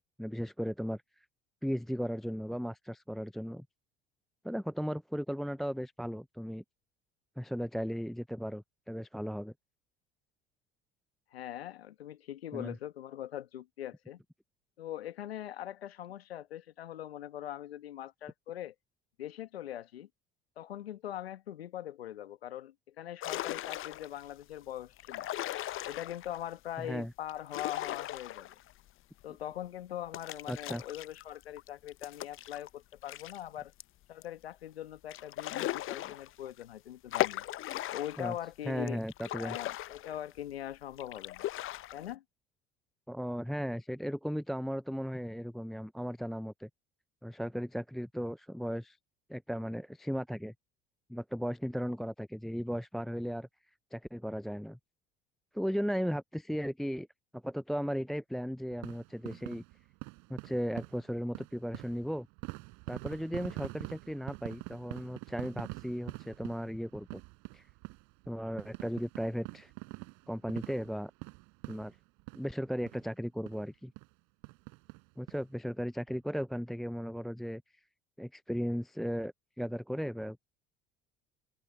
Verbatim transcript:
মানে বিশেষ করে তোমার পিএইচডি করার জন্য বা মাস্টার্স করার জন্য। তো দেখো তোমার পরিকল্পনাটাও বেশ ভালো, তুমি আসলে চাইলেই যেতে পারো, এটা বেশ ভালো হবে। হ্যাঁ, তুমি ঠিকই তাই না? বলেছো, তোমার কথা যুক্তি আছে। তো এখানে আরেকটা সমস্যা আছে, সেটা হলো মনে করো আমি যদি মাস্টার্স করে দেশে চলে আসি, তখন কিন্তু আমি একটু বিপদে পড়ে যাব। কারণ এখানে সরকারি চাকরির যে বাংলাদেশের বয়স সীমা, এটা কিন্তু আমার প্রায় হ্যাঁ। পার হওয়া হওয়া হয়ে যাবে। তো তখন কিন্তু আমার মানে আচ্ছা। ওইভাবে সরকারি চাকরিতে আমি অ্যাপ্লাইও করতে পারবো না। আবার সরকারি চাকরির জন্য তো একটা বিসিএস প্রিপারেশনের প্রয়োজন হয়, তুমি তো জানোই। তো ওইটাও আর আচ্ছা, কি হ্যাঁ হ্যাঁ, তা তো জানি। আহ ওইটাও আর কি নেওয়া সম্ভব হবে না, তাই না? ও, হ্যাঁ সেটা এরকমই তো, আমারও তো মনে হয় এরকমই, আম- আমার জানা মতে। কারণ সরকারি চাকরির তো স- বয়স একটা মানে সীমা থাকে, বা একটা বয়স নির্ধারণ করা থাকে যে এই বয়স পার হইলে আর চাকরি করা যায় না। তো ওই জন্য আমি ভাবতেছি আর কি, আপাতত আমার এটাই প্ল্যান যে আমি হচ্ছে দেশেই হচ্ছে এক বছরের মতো প্রিপারেশন নিব। তারপরে যদি আমি সরকারি চাকরি না পাই, তখন হচ্ছে আমি ভাবছি হচ্ছে তোমার ইয়ে করব, তোমার একটা যদি প্রাইভেট কোম্পানিতে বা তোমার বেসরকারি একটা চাকরি করব আর কি। বুঝছো, বেসরকারি চাকরি করে ওখান থেকে মনে করো যে এক্সপিরিয়েন্স গ্যাদার করে বা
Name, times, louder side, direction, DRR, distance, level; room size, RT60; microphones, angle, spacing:
voice 1, 0.2-1.0 1.6-3.7 4.4-6.6 7.4-9.5 12.5-12.8 26.8-27.1 30.5-30.8 38.2-38.3 38.7-39.6 43.1-46.7 47.2-49.0 49.3-50.5 51.1-53.5 53.9-54.8 55.5-57.1 57.3-59.6 60.3-62.3 62.9-67.2 67.5-67.7 68.3-69.7 70.3-71.1 71.7-72.0 72.3-73.9 75.2-77.6 78.2-80.4, equal, ahead, 0.3 m, -36 dB
voice 2, 11.3-14.2 14.8-18.7 19.2-20.1 20.6-25.3 25.9-28.5 29.2-33.7 34.1-37.4 37.9-39.0 39.4-41.5 41.9-42.2, left 12 dB, 90° left, 1.3 m, -42 dB
sound 1, 23.2-24.3 25.0-26.4 27.3-28.9 29.2-29.3 30.1-33.4 33.8-33.9 34.2-34.3 35.1-36.6 37.1-38.4 38.9-40.5 41.0-42.1, left 15 dB, 45° left, 0.6 m, -38 dB
sound 2, 58.7-72.6 72.9-73.0 73.5-73.6 74.0-74.1 74.4-75.4 75.8-75.9 76.1-76.2, right 31 dB, 70° right, 4.2 m, -45 dB
open air
hypercardioid pair, 65°, 30 cm